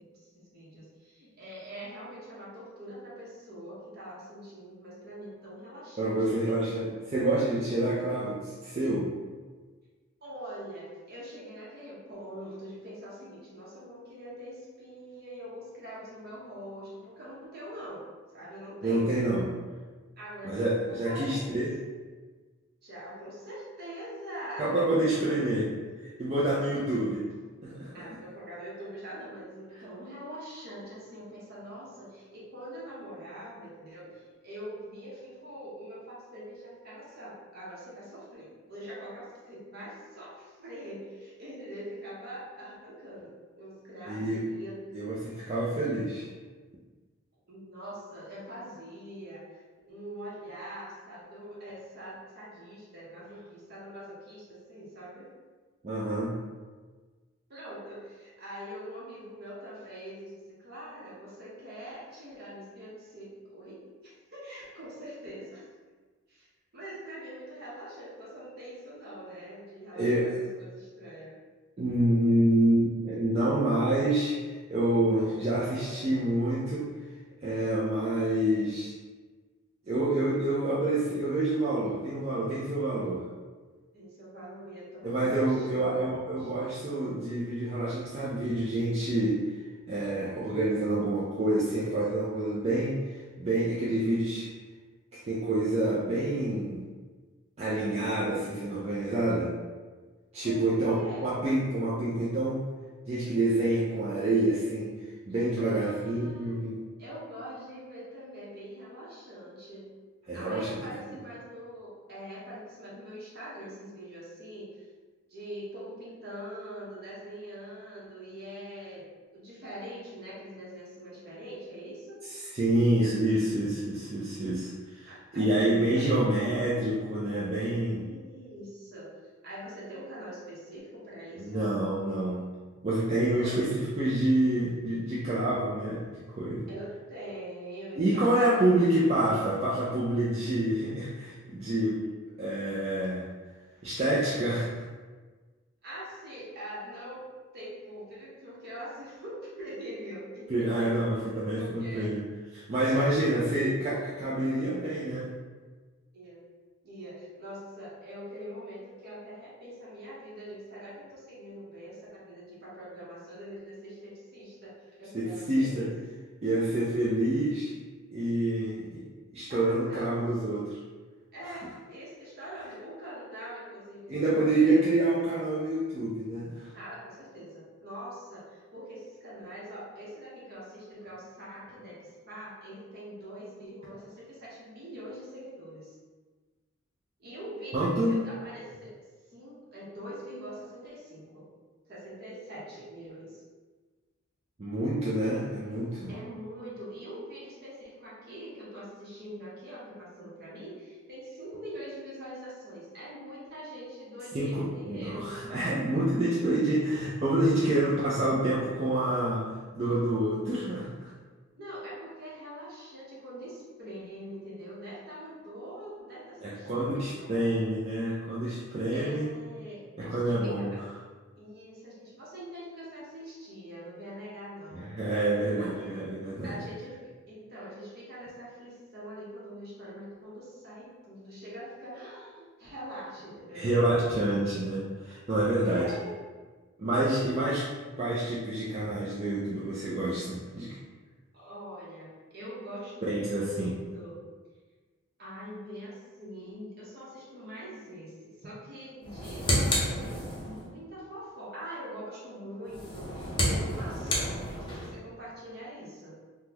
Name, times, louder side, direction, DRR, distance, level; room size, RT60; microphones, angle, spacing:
voice 1, 0.0-6.7 10.2-18.0 18.3-19.2 20.2-21.4 22.8-25.4 26.5-26.9 27.9-44.8 47.5-55.3 57.5-65.7 66.3-66.5 66.7-70.3 70.6-71.3 75.0-76.2 83.9-86.5 100.4-101.4 105.6-106.5 107.0-109.9 110.3-114.9 115.3-122.2 125.1-126.2 127.6-129.1 129.4-131.6 133.4-133.6 136.7-138.6 145.8-147.2 147.5-151.1 151.6-152.1 152.9-153.3 156.1-156.4 156.8-165.9 169.5-170.2 171.3-174.8 176.7-185.9 187.2-188.9 189.3-191.5 191.9-193.4 196.1-205.3 211.6-217.5 218.9-220.8 221.4-224.9 225.6-225.7 226.4-233.7 235.6-236.1 241.3-244.2 245.2-256.2, equal, 50° right, -6 dB, 1.0 m, -43 dB
voice 2, 6.0-9.1 18.8-19.4 20.5-21.7 24.6-25.7 26.0-27.2 27.6-28.1 44.1-44.4 44.9-46.3 55.8-56.4 69.9-70.3 71.8-74.3 74.7-76.9 77.4-78.9 79.9-83.3 85.0-89.4 89.9-94.5 95.1-96.8 97.6-99.5 100.3-100.9 101.4-102.6 103.1-104.9 105.3-106.8 110.3-110.8 122.3-128.0 131.4-132.4 132.8-136.7 138.0-142.0 142.4-143.2 143.8-144.7 150.5-152.2 152.5-155.3 165.1-165.9 166.4-167.8 168.1-169.1 169.3-170.6 174.1-176.7 187.7-188.2 194.6-196.1 204.3-209.4 209.7-211.1 216.4-219.3 220.0-220.7 224.7-226.6 233.5-235.9 236.8-237.7 238.0-240.7 243.1-243.7, right 1 dB, 30° right, -7 dB, 0.4 m, -27 dB
button press, 249.0-250.7 252.7-255.0, equal, 25° left, 0.6 m, -30 dB
3.5 x 2.2 x 2.9 m, 1.3 s
head